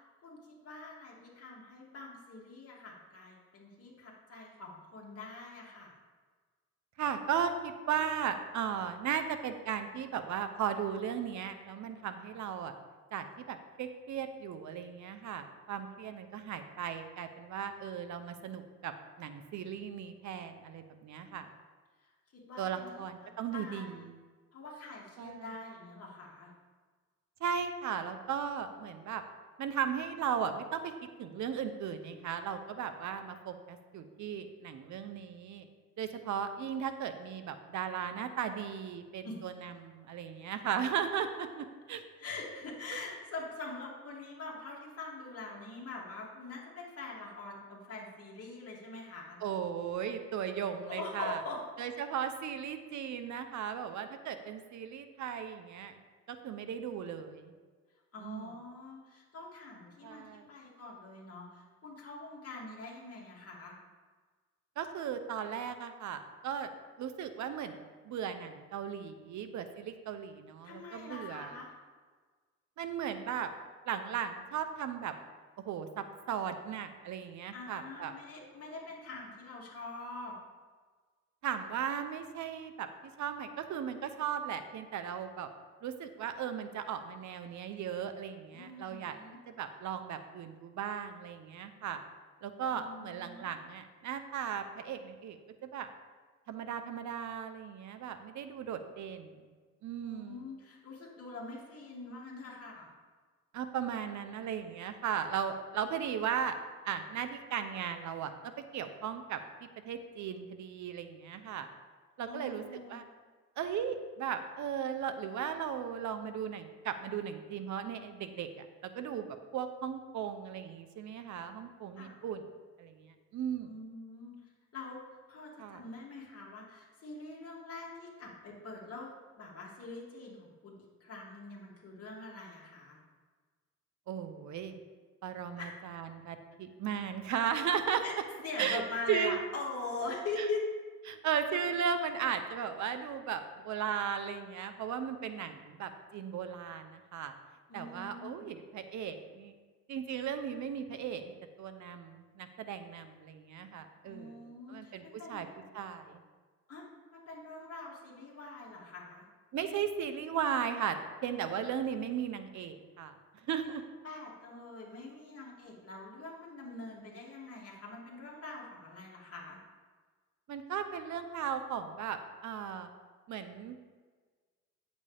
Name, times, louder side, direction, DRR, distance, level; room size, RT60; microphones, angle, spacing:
voice 1, 0.2-5.9 22.3-24.1 24.5-26.5 39.2-39.4 42.2-49.4 50.9-51.6 58.1-63.8 70.6-71.7 77.5-80.4 88.5-89.4 92.7-93.5 100.0-102.9 112.3-113.0 122.0-122.2 123.6-124.3 124.7-125.0 125.3-133.0 135.6-135.7 138.0-138.1 138.4-140.6 147.7-148.5 154.0-155.5 156.7-156.8 157.1-159.3 163.6-163.8 164.0-169.6, left 3 dB, 50° left, -3 dB, 2.7 m, -43 dB
voice 2, 7.0-12.7 13.1-18.9 19.2-21.5 22.6-24.2 25.2-25.5 27.4-29.2 29.6-30.9 31.2-35.7 36.0-42.0 42.9-43.0 49.4-51.4 51.8-56.0 56.3-57.5 58.2-58.5 60.0-60.5 64.8-66.7 67.0-71.6 72.8-73.5 73.9-75.1 75.6-78.1 81.4-82.9 83.2-85.5 85.8-89.2 89.6-92.0 92.4-95.4 95.7-95.9 96.5-99.4 99.8-100.5 103.5-106.6 106.8-108.3 108.7-109.4 109.8-111.7 112.2-112.6 112.9-113.0 113.6-119.3 119.5-122.5 122.8-123.1 123.3-123.7 125.6-125.8 134.1-134.8 135.2-138.0 138.6-138.8 139.1-139.4 140.4-140.5 141.1-147.3 147.7-149.5 149.9-154.4 154.7-155.0 155.3-155.5 155.7-156.2 159.5-161.0 161.2-163.1 163.4-163.8 170.5-172.9 173.3-173.8, right 8 dB, 70° right, 9 dB, 0.8 m, -36 dB
9.7 x 8.1 x 3.5 m, 1.4 s
cardioid pair, 90°, 30 cm